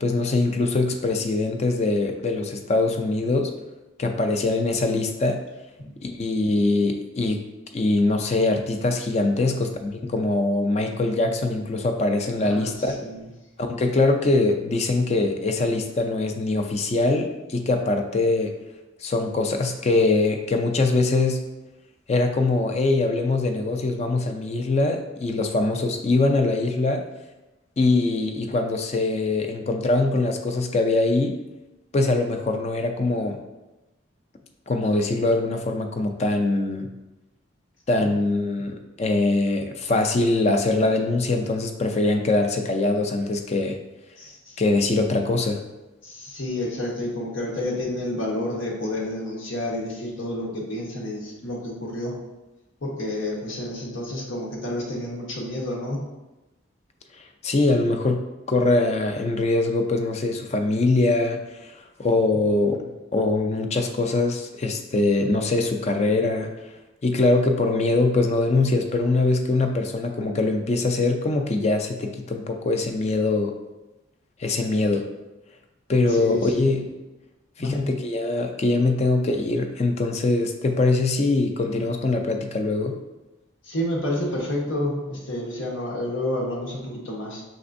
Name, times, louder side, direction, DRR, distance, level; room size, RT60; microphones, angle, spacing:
voice 1, 0.0-3.6 4.0-5.4 6.0-7.4 7.7-13.0 13.6-18.5 19.0-21.4 22.1-27.0 27.8-31.4 31.9-33.4 34.7-36.9 37.9-43.8 44.6-45.6 57.4-62.8 63.1-66.5 67.0-73.6 74.4-75.1 75.9-76.9 77.6-83.0, left 2 dB, 35° left, 5 dB, 0.3 m, -23 dB
voice 2, 12.4-13.3 44.2-44.4 46.0-52.1 52.8-56.0 62.7-62.9 76.1-76.7 77.6-77.8 83.6-87.4, left 1 dB, 75° left, -2 dB, 1.0 m, -29 dB
5.1 x 3.3 x 2.5 m, 1.0 s
head